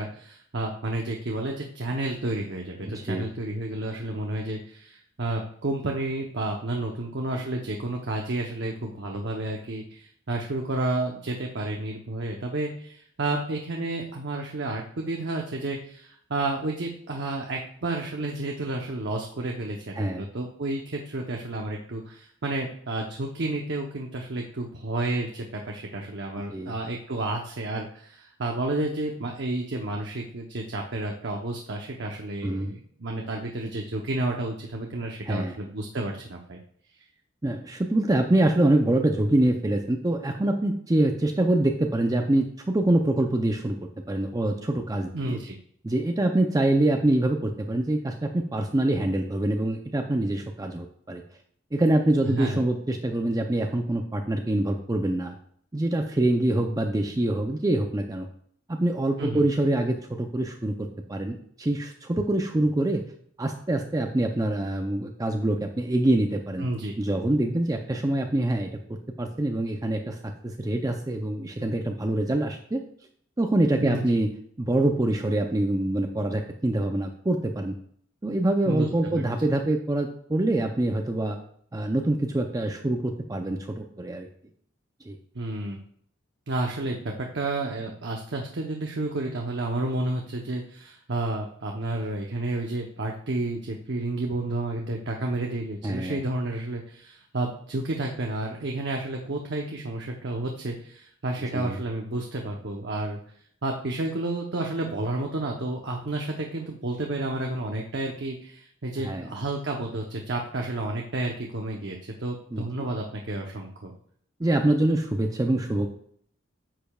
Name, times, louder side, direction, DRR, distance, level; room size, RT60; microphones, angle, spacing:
voice 1, 0.0-36.6 45.1-45.6 52.2-52.6 59.2-59.4 66.6-67.0 73.8-74.0 78.7-79.2 85.3-85.8 86.5-103.2 103.6-113.9, right 2 dB, 60° right, 1 dB, 0.8 m, -31 dB
voice 2, 32.4-32.7 35.3-35.6 37.4-43.8 44.1-45.4 45.8-51.2 51.7-55.3 55.7-58.3 58.7-63.0 63.4-66.7 67.0-72.8 73.4-74.3 74.6-77.8 78.2-81.4 81.7-84.3 85.1-85.2 95.8-96.2 101.5-101.8 109.0-109.3 112.5-112.6 114.4-115.9, right 1 dB, 20° right, 4 dB, 0.5 m, -25 dB
10.0 x 6.8 x 2.3 m, 0.63 s
head